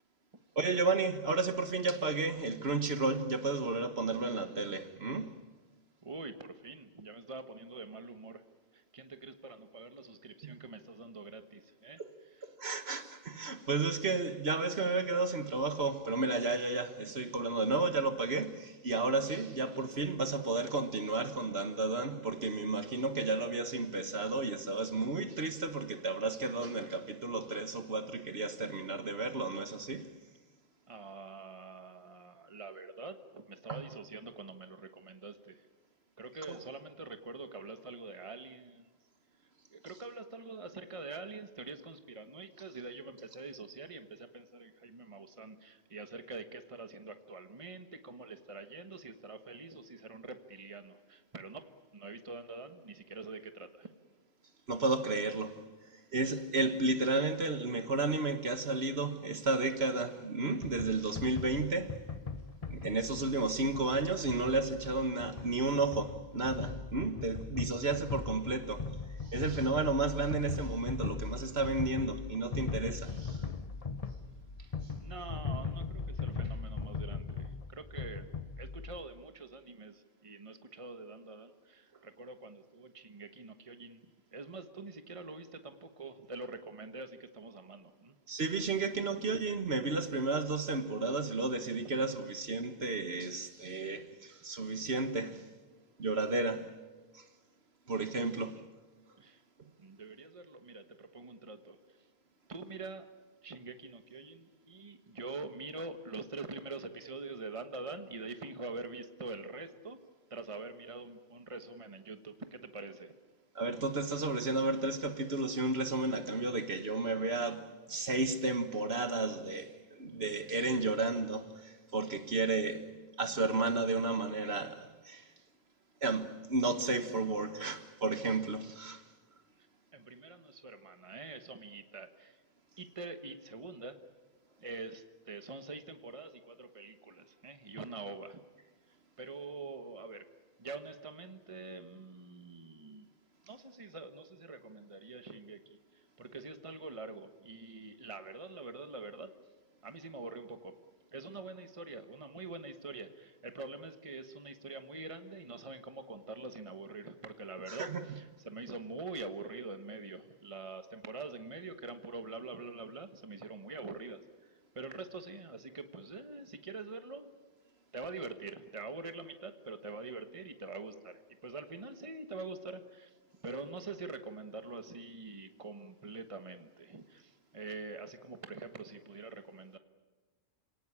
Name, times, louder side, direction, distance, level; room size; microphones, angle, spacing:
voice 1, 0.6-5.4 10.4-10.5 12.4-30.1 33.7-33.8 36.5-36.6 54.7-55.6 56.1-62.0 62.7-68.9 69.2-73.5 88.3-95.5 96.0-96.7 97.1-97.2 97.9-98.6 113.5-122.9 123.2-125.3 126.0-129.0 157.7-158.0, right 3 dB, 65° right, 1.6 m, -32 dB
voice 2, 6.0-8.4 8.7-12.0 17.6-17.8 30.9-35.6 36.2-38.9 39.7-51.6 51.9-53.9 75.0-78.2 78.6-84.0 84.3-88.2 89.0-89.2 98.4-98.6 99.2-99.4 99.8-101.8 102.5-103.1 103.4-110.0 110.3-113.1 129.9-132.4 132.8-134.0 134.6-138.4 139.2-140.2 140.6-143.1 143.4-145.6 145.9-149.3 149.8-150.8 151.1-164.5 164.7-167.3 167.9-173.1 173.4-179.8, right 3 dB, 30° right, 1.4 m, -45 dB
sound 1, 60.6-79.0, left 4 dB, 35° left, 1.0 m, -40 dB
28.0 x 18.0 x 9.9 m
omnidirectional pair, 1.1 m